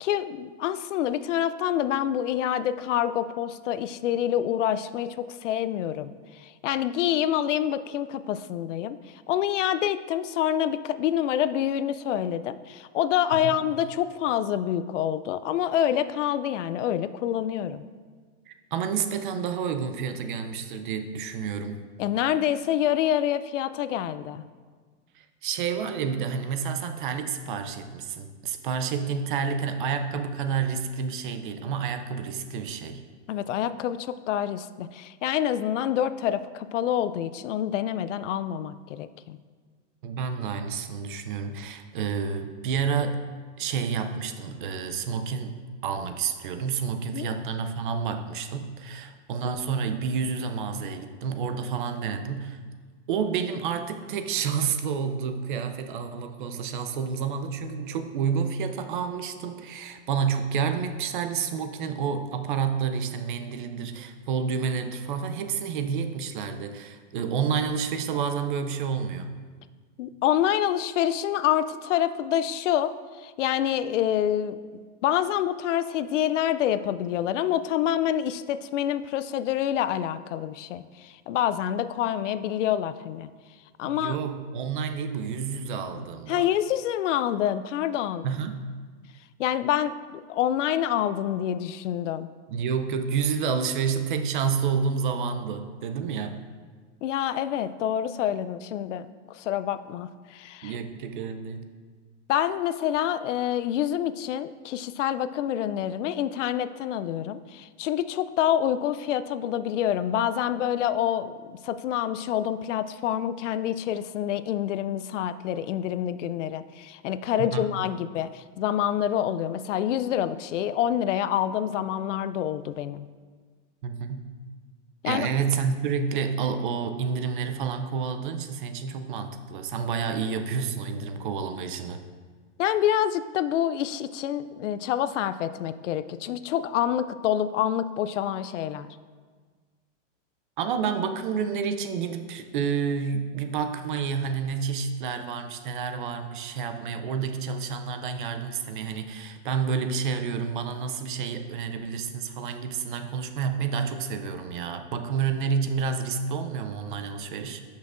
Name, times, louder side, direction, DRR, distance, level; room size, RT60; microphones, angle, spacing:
voice 1, 0.0-17.8 22.0-24.4 33.3-39.4 47.1-47.3 70.0-74.6 75.0-83.3 83.8-84.2 86.3-88.3 89.4-92.3 97.0-100.8 102.3-123.1 125.0-125.3 132.6-139.0, left 11 dB, 75° left, 14 dB, 0.5 m, -27 dB
voice 2, 18.5-21.8 25.2-33.0 40.0-43.3 43.6-52.6 53.1-69.3 83.8-86.5 88.2-88.6 92.5-96.4 100.6-101.7 117.4-117.7 123.8-124.3 125.0-132.0 140.6-157.6, right 6 dB, 45° right, 8 dB, 0.5 m, -29 dB
12.0 x 5.6 x 2.5 m, 1.5 s
supercardioid pair, 165°, 37 cm